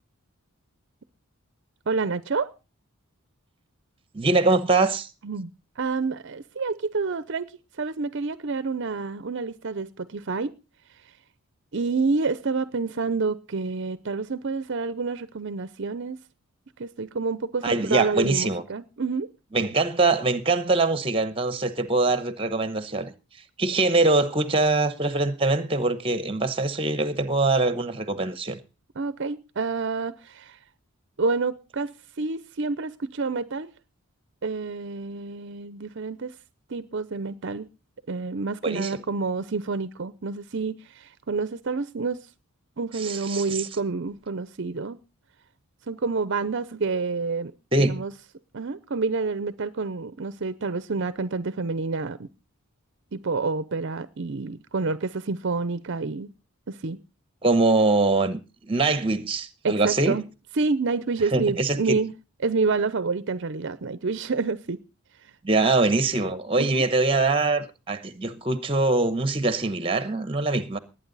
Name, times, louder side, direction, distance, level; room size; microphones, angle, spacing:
voice 1, 1.9-2.5 5.2-5.5 5.8-7.5 7.8-10.5 11.7-16.2 16.8-19.3 29.0-30.6 31.2-33.7 34.4-36.3 36.7-37.7 38.1-42.2 42.8-45.0 45.9-47.5 47.8-48.1 48.5-52.3 53.1-56.3 56.7-57.0 59.6-60.2 60.5-62.1 62.4-64.8 66.6-66.9, right 4 dB, 55° right, 0.6 m, -28 dB
voice 2, 4.1-5.1 17.6-18.6 19.5-23.1 23.6-28.6 38.6-38.9 43.0-43.7 47.7-48.0 57.4-60.2 61.3-62.0 65.4-70.8, right 3 dB, 25° right, 1.0 m, -23 dB
19.5 x 9.1 x 4.0 m
head